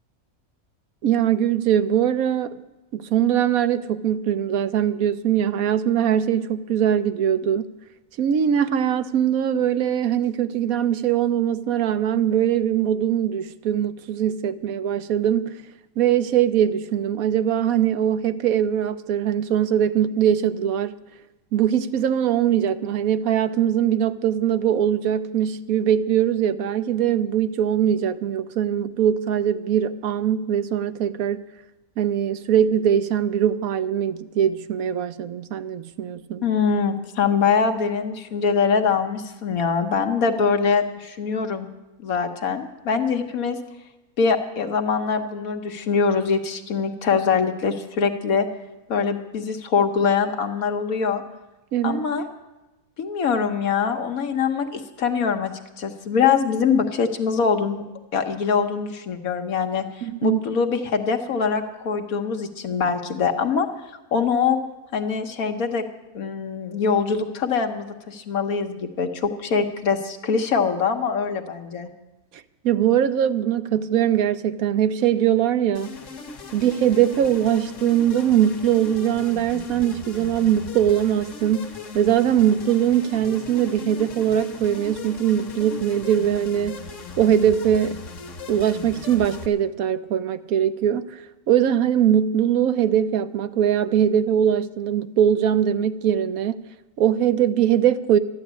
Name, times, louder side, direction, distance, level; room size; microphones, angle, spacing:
voice 1, 1.0-2.6 2.9-7.7 8.2-15.5 16.0-20.9 21.5-31.4 32.0-36.4 51.7-52.1 60.0-60.4 72.6-75.9 76.5-86.8 87.2-88.0 88.5-96.6 97.0-98.2, right 9 dB, 80° right, 1.2 m, -21 dB
voice 2, 36.4-41.7 42.0-43.6 44.2-48.5 48.9-51.2 51.8-52.2 53.0-55.5 55.8-57.8 58.1-63.7 64.1-64.6 64.9-65.8 66.1-71.9, left 5 dB, 80° left, 1.6 m, -23 dB
sound 1, 75.7-89.5, left 4 dB, 60° left, 1.5 m, -38 dB
12.5 x 11.0 x 8.2 m
omnidirectional pair, 1.5 m